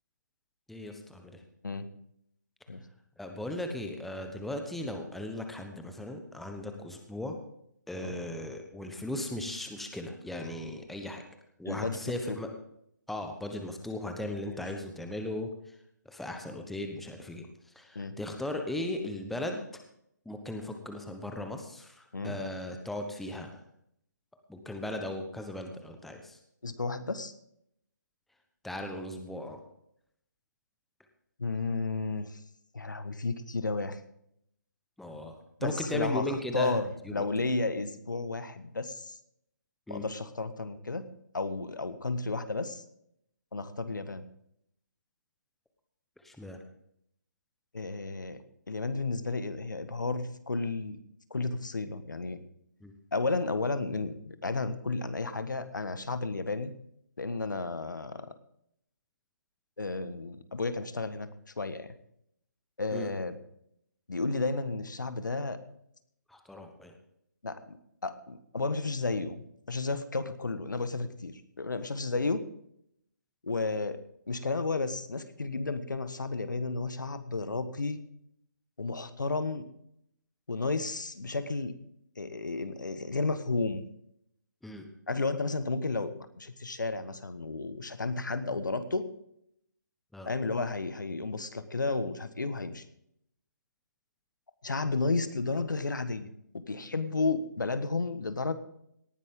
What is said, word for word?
ايه يا اسطى عامل ايه؟ مم. بس. أه بقول لك ايه، أه دلوقتي لو قال لك حد مثلا عندك اسبوع، أه والفلوس مش مشكله، يعني اي حاجه البادجت وهتسافر مفتوح. م... اه بادجت مفتوح، وهتعمل اللي انت عايزه تعمله في احسن اوتيل، مش عارف ايه. مم. تختار ايه البلد؟ ممكن نفك مثلا بره مصر. مم. أه تقعد فيها، ممكن بلد او كذا بلد لو انت عايز. اسبوع واحد بس. تعال نقول اسبوع. مم. يا لهوي في كتير أوي يا أخي. ما هو انت ممكن بس لو تعمل يومين كده، هختار لو يومين كده. ليا أسبوع واحد بس، ما مم. أقدرش أختار أكتر من كده، أو أو كونتري واحدة بس. أنا هختار اليابان. اشمعنى؟ إيه، اليابان دي بالنسبة لي هي إبهار في كل في كل تفصيلة يعني. مم. أولا أولا من بعيدا عن كل عن أي حاجة، أنا الشعب الياباني، لأن أنا آه، أبويا كان اشتغل هناك شوية يعني. مم. آه، بيقول لي دايما إن الشعب ده، احترام، ايوه. لا، أ- ابويا ما شافش زيه، ما شافش زيه في الكوكب كله، انا ابويا سافر كتير، ما شافش زيه. ومش كلام ابويا بس، ناس كتير جدا بتتكلم عن الشعب الياباني ده ان هو شعب راقي ومحترم ونايس بشكل إيه، إيه، غير مفهوم. مم. عارف لو انت مثلا، انت ممكن لو مشيت في الشارع مثلا وشتمت حد او ضربته، فاهم اه. اللي هو هي هيقوم باصص لك كده ومش عارف ايه وهيمشي. شعب نايس لدرجه غير عاديه، وبيحبوا بلدهم لدرجه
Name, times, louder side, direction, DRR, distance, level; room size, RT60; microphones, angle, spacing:
voice 1, 0.7-1.4 3.2-7.3 7.9-11.2 11.6-12.5 13.1-15.7 16.0-17.5 17.7-19.6 20.2-23.6 24.5-26.4 28.6-29.6 35.0-36.8 37.0-37.3 39.9-40.1 46.2-46.6 52.8-52.9 62.9-63.1 66.3-66.9 84.6-84.9 90.1-90.3, left 1 dB, ahead, 4 dB, 1.1 m, -37 dB
voice 2, 11.6-12.0 17.9-18.2 22.1-22.4 26.6-27.3 31.4-32.4 32.7-34.0 35.6-39.2 39.9-41.1 41.3-42.8 43.5-44.3 47.7-48.4 48.7-51.0 51.3-52.4 53.1-56.7 57.2-58.3 59.8-61.3 61.6-61.9 62.8-63.4 64.1-65.6 67.4-67.8 68.0-72.4 73.4-74.0 74.3-78.0 78.8-79.7 80.5-81.7 82.2-83.8 85.1-86.1 86.4-89.1 90.3-92.8 94.6-96.3 96.7-98.5, left 3 dB, 80° left, 11 dB, 1.5 m, -32 dB
18.0 x 11.0 x 3.7 m, 0.73 s
figure-of-eight pair, 145°, 10 cm